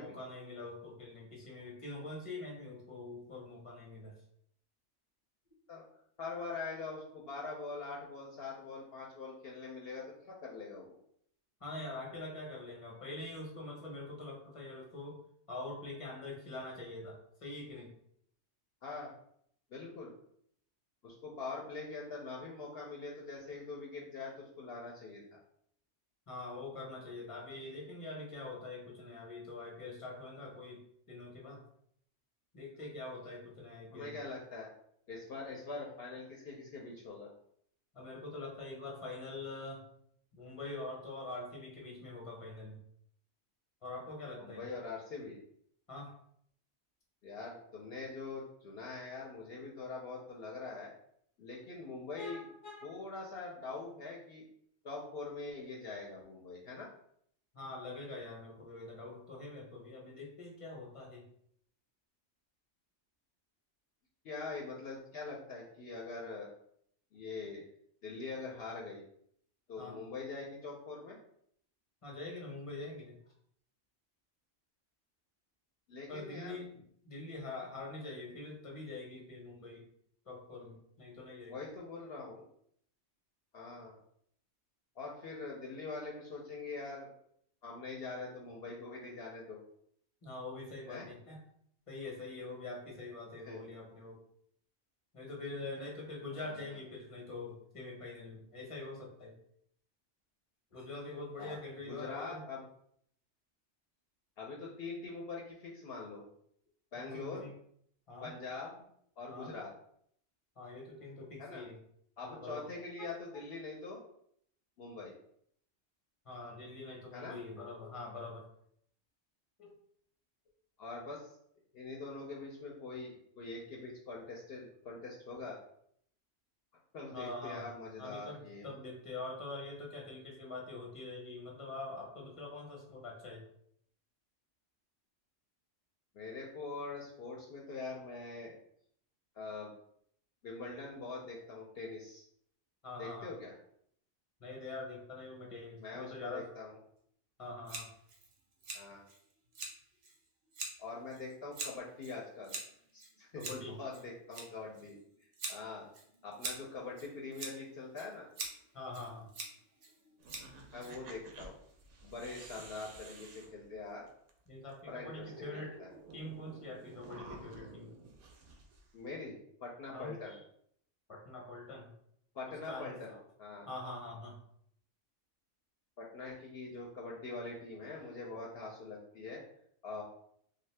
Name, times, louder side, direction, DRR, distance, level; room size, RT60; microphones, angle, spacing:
voice 1, 0.0-4.1 11.6-15.2 15.5-17.9 26.3-30.8 31.1-31.6 32.5-34.2 37.9-39.8 40.4-42.8 43.8-44.6 45.9-46.1 52.2-52.9 57.5-61.3 69.8-70.0 72.0-73.1 76.1-79.8 80.3-81.5 90.2-91.4 91.9-94.2 95.1-99.4 100.7-102.4 106.9-107.5 108.1-108.3 109.3-109.5 110.6-111.8 112.2-112.7 116.2-118.4 119.6-119.7 127.1-127.7 128.0-133.4 142.8-143.3 144.4-146.5 147.4-147.9 153.3-153.8 158.7-159.3 164.5-165.7 166.1-167.9 169.9-170.1 171.1-171.9 172.5-173.2 173.7-174.4, left 2 dB, 30° left, -2 dB, 0.8 m, -44 dB
voice 2, 6.2-10.9 18.8-19.1 19.7-20.1 21.0-25.2 33.9-34.7 35.1-37.3 44.4-45.4 47.2-50.9 51.4-52.4 52.8-54.5 54.8-56.9 64.2-66.5 67.1-67.6 68.0-69.0 69.7-71.2 75.9-76.6 81.5-82.5 83.5-84.0 85.0-87.1 87.6-89.6 90.9-91.1 93.4-93.6 96.3-96.8 101.4-101.6 101.9-102.7 104.4-106.2 106.9-107.4 108.2-108.7 109.2-109.7 111.4-111.6 112.2-114.0 114.8-115.2 117.1-117.4 120.8-121.3 121.7-125.6 126.9-128.7 136.1-138.5 139.4-139.7 140.4-142.2 143.0-143.5 145.8-146.8 148.7-149.0 150.8-152.5 152.9-155.0 155.5-155.9 156.2-158.3 160.7-161.6 162.0-164.1 164.9-165.9 168.9-169.4 169.6-170.3 172.3-173.7 176.0-179.4 179.8-180.0, left 3 dB, 65° left, -2 dB, 0.7 m, -43 dB
Scissors, 147.7-161.4, right 3 dB, 80° right, 1.0 m, -46 dB
sound 1, 160.2-164.3 164.7-164.8 165.0-169.1, right 3 dB, 60° right, 0.6 m, -52 dB
2.7 x 2.3 x 3.2 m, 0.67 s
omnidirectional pair, 1.2 m